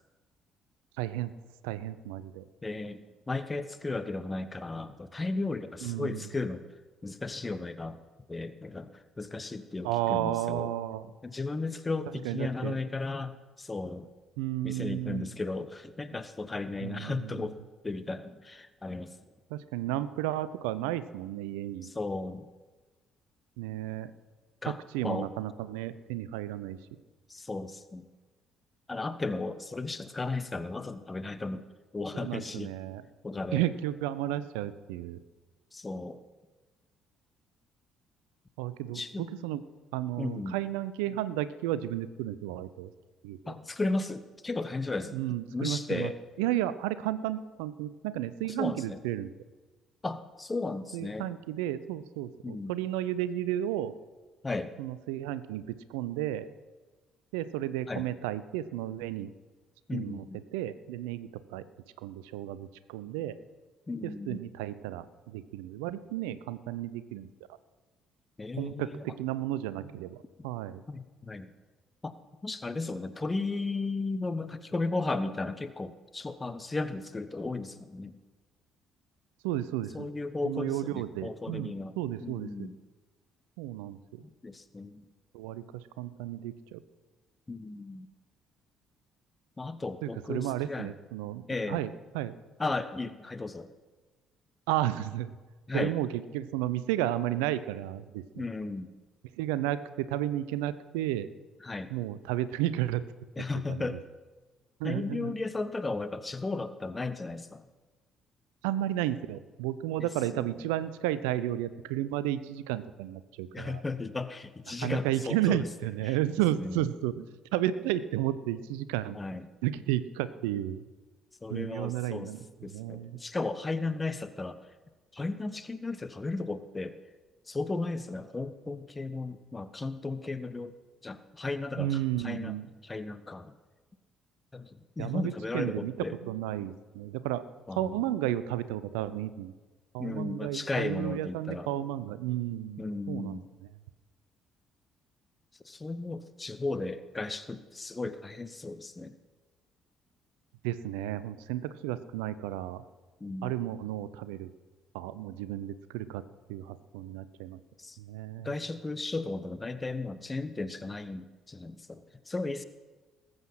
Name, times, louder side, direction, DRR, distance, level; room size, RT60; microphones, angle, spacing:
voice 1, 1.0-1.3 1.6-2.4 5.8-6.2 9.8-11.1 12.2-12.8 14.4-15.3 16.8-17.3 19.5-21.9 23.6-24.1 24.9-26.8 32.1-33.0 33.5-35.2 38.6-39.6 39.9-42.9 43.2-43.5 45.1-46.1 46.4-49.3 50.9-53.9 54.8-56.5 57.3-59.3 59.9-60.2 60.5-61.6 62.0-63.3 64.0-67.3 68.6-70.2 70.4-70.8 79.4-80.1 80.4-82.7 83.6-84.2 85.3-85.6 86.0-86.8 90.0-92.3 94.7-95.3 95.7-98.5 99.4-101.3 101.9-103.0 103.7-104.0 104.8-105.4 108.6-113.8 114.8-117.3 117.5-119.2 119.6-120.8 121.5-122.4 122.7-123.2 131.8-132.7 135.0-137.4 137.8-139.5 139.9-143.4 150.6-152.8 153.4-154.5 154.9-156.2 156.5-157.6 158.0-158.5, right 13 dB, 70° right, 15 dB, 0.5 m, -33 dB
voice 2, 2.6-3.0 3.3-6.7 7.0-8.0 8.3-10.7 11.2-14.1 14.6-17.6 17.8-19.1 21.8-22.5 24.6-24.8 25.0-25.3 27.3-28.1 28.9-31.6 31.9-32.7 33.2-33.7 35.7-36.2 38.9-39.3 40.2-40.6 43.5-45.2 45.5-46.2 48.6-49.0 50.0-51.3 52.4-52.7 54.4-54.7 57.9-58.1 59.9-60.4 63.9-64.4 68.4-69.1 70.9-71.5 72.0-72.1 72.4-78.2 79.9-82.8 84.2-85.0 87.5-88.1 89.6-90.9 91.5-91.8 92.6-93.7 95.7-95.9 98.4-98.9 101.6-101.9 103.4-104.0 104.8-107.7 110.0-110.6 113.5-115.7 116.1-116.2 116.6-116.9 119.1-119.4 121.4-122.3 122.6-124.6 125.1-127.0 127.5-130.7 131.0-132.6 132.8-133.5 134.5-136.2 137.7-138.0 140.0-141.7 142.8-143.5 145.6-149.2 153.2-153.6 157.8-158.0 158.4-162.6, left 3 dB, 20° left, 12 dB, 1.1 m, -35 dB
20.0 x 8.0 x 5.8 m, 1.3 s
figure-of-eight pair, 45°, 0 cm